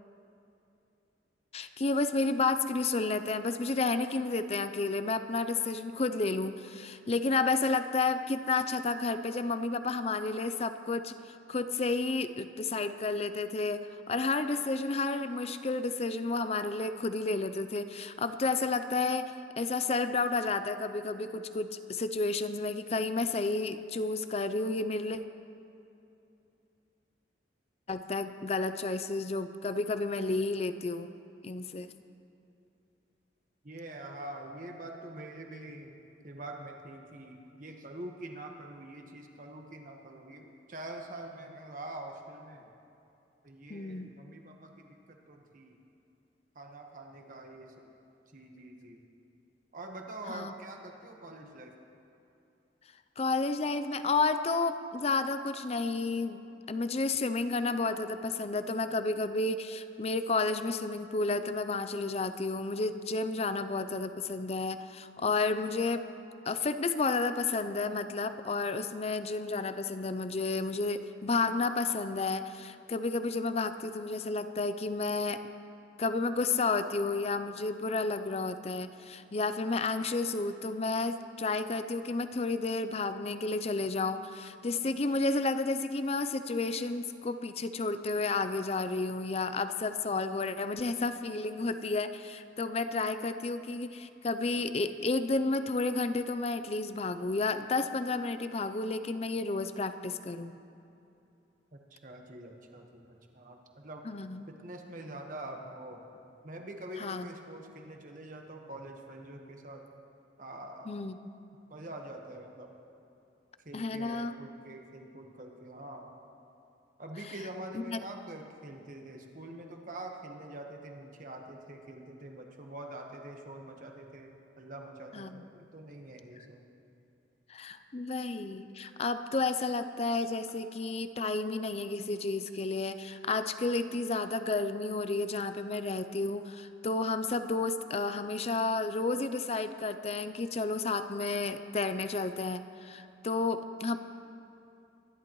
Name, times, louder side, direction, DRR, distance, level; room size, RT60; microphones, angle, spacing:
voice 1, 1.5-11.1 11.5-25.2 27.9-31.1 31.4-31.9 43.7-44.1 50.3-50.5 53.2-66.0 66.5-75.4 76.0-100.6 104.0-104.5 107.0-107.3 110.9-111.2 113.7-114.3 117.9-118.0 125.1-125.4 127.5-144.0, left 3 dB, 35° left, 11 dB, 0.5 m, -31 dB
voice 2, 33.6-36.0 36.2-42.7 43.4-45.8 46.5-47.9 48.3-49.0 49.7-51.7 101.9-104.0 104.5-106.0 106.4-109.8 110.4-110.9 111.7-112.7 113.6-116.1 117.0-126.6, right 1 dB, 50° right, 2 dB, 1.3 m, -45 dB
24.5 x 11.5 x 3.1 m, 2.7 s
head